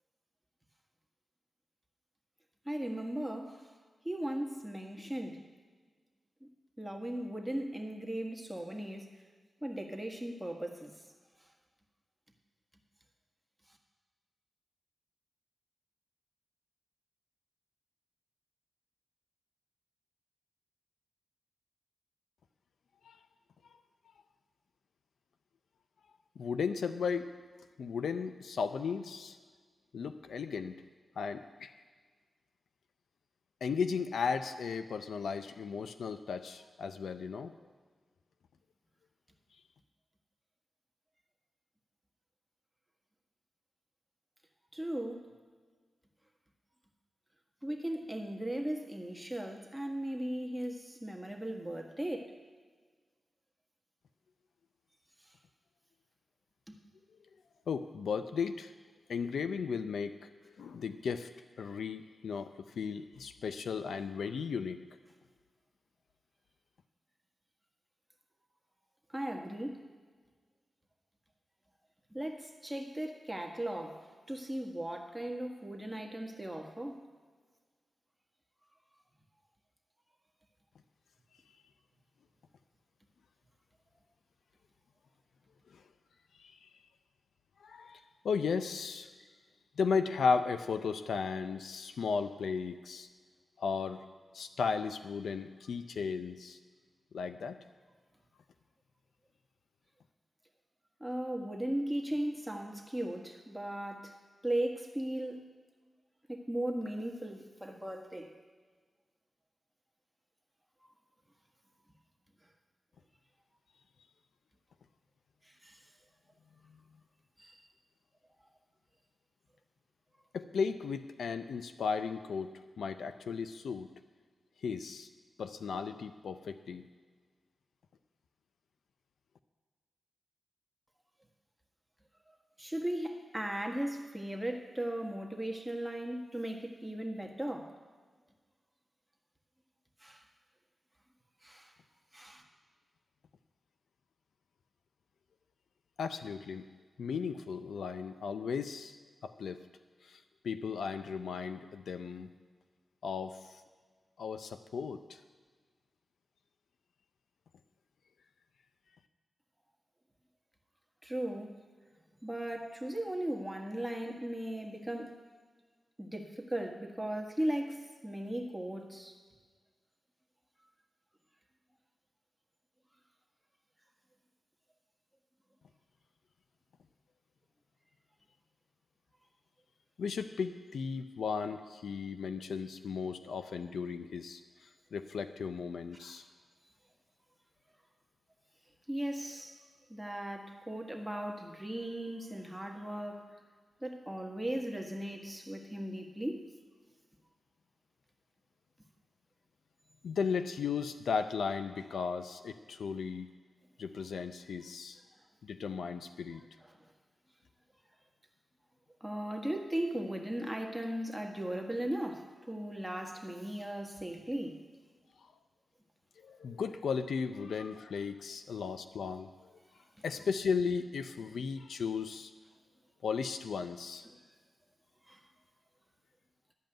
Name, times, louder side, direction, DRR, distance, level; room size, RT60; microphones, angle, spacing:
voice 1, 2.6-3.7 4.0-5.4 6.4-6.5 6.8-9.1 9.6-10.9 44.7-45.3 47.6-52.3 56.7-56.8 69.1-69.9 72.1-77.0 101.0-104.2 104.4-105.4 106.3-108.4 115.4-115.8 117.4-117.6 132.3-137.7 140.0-140.2 141.4-141.7 142.1-142.4 161.0-161.6 162.2-165.1 166.0-169.1 185.9-186.1 188.9-189.6 189.9-193.3 193.8-196.5 209.0-214.6 218.6-218.7 220.0-220.1 224.0-224.1 225.1-225.2, right 1 dB, 10° right, 2 dB, 1.6 m, -37 dB
voice 2, 26.4-27.3 27.8-29.4 29.9-30.7 31.2-31.7 33.6-37.5 57.7-58.7 59.1-60.2 60.5-61.3 61.6-62.5 62.8-64.8 86.4-86.7 87.6-88.0 88.2-89.1 89.8-93.1 93.6-94.0 94.3-96.6 97.1-97.6 120.3-123.9 124.6-125.1 125.4-126.9 146.0-146.7 147.0-149.0 149.2-149.6 150.0-152.3 153.0-153.6 154.2-155.2 180.0-184.4 184.9-186.2 200.0-203.3 203.8-205.0 205.4-206.4 216.2-219.3 220.0-222.3 223.0-224.0, left 5 dB, 90° left, 9 dB, 0.5 m, -35 dB
12.0 x 5.4 x 8.9 m, 1.5 s
cardioid pair, 55°, 0 cm